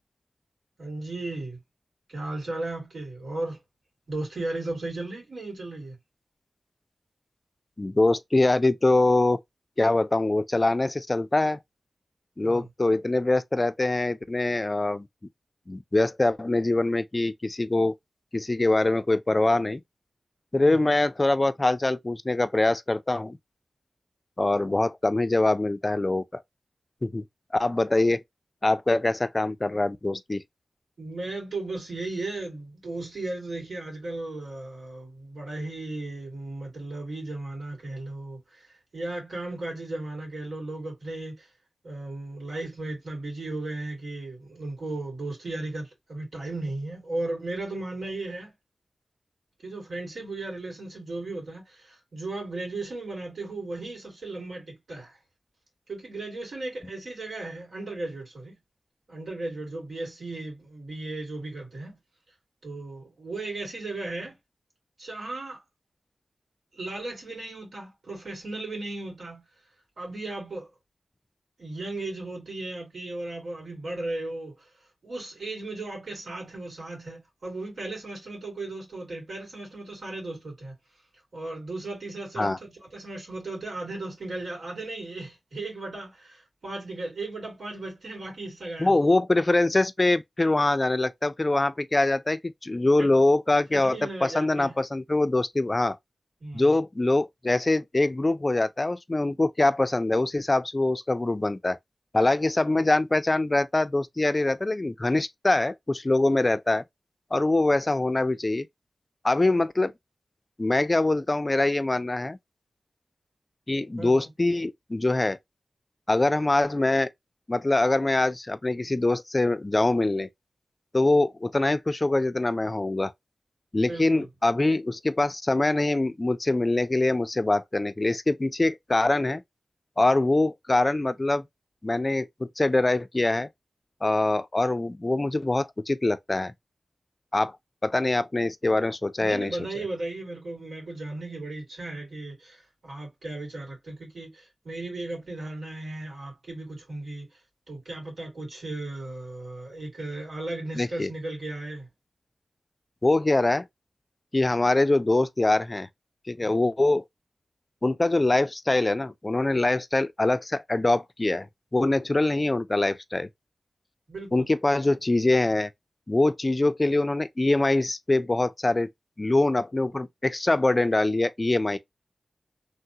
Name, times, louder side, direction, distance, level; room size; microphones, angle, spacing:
voice 1, 0.8-1.6 2.1-3.6 4.1-6.0 12.4-12.6 20.6-20.8 31.0-41.5 41.8-48.5 49.6-55.2 55.9-58.6 59.1-62.0 62.6-64.4 65.0-65.6 66.7-69.4 70.0-70.7 71.6-74.7 75.0-80.7 81.3-88.9 93.0-93.2 93.7-94.7 96.4-96.7 114.0-114.3 123.9-124.3 139.2-147.3 147.7-151.9 156.4-156.5 164.1-164.5, right 2 dB, 85° right, 2.2 m, -36 dB
voice 2, 7.8-9.4 9.8-11.6 12.4-15.1 15.7-17.9 18.3-19.8 20.5-23.4 24.4-26.4 27.0-27.2 27.5-28.2 28.6-30.4 82.4-82.6 88.8-96.0 96.5-101.8 102.1-106.8 107.3-108.7 109.2-109.9 110.6-112.4 113.7-115.4 116.1-117.1 117.5-120.3 120.9-123.1 123.7-129.4 130.0-131.4 131.8-133.5 134.0-136.5 137.3-137.5 137.8-139.6 150.8-151.1 153.0-153.6 154.3-155.9 156.3-157.0 157.8-161.5 161.7-163.3 164.3-165.7 166.1-168.9 169.2-171.8, left 2 dB, 35° left, 0.3 m, -24 dB
3.2 x 2.3 x 2.7 m
wide cardioid pair, 60°, 0 cm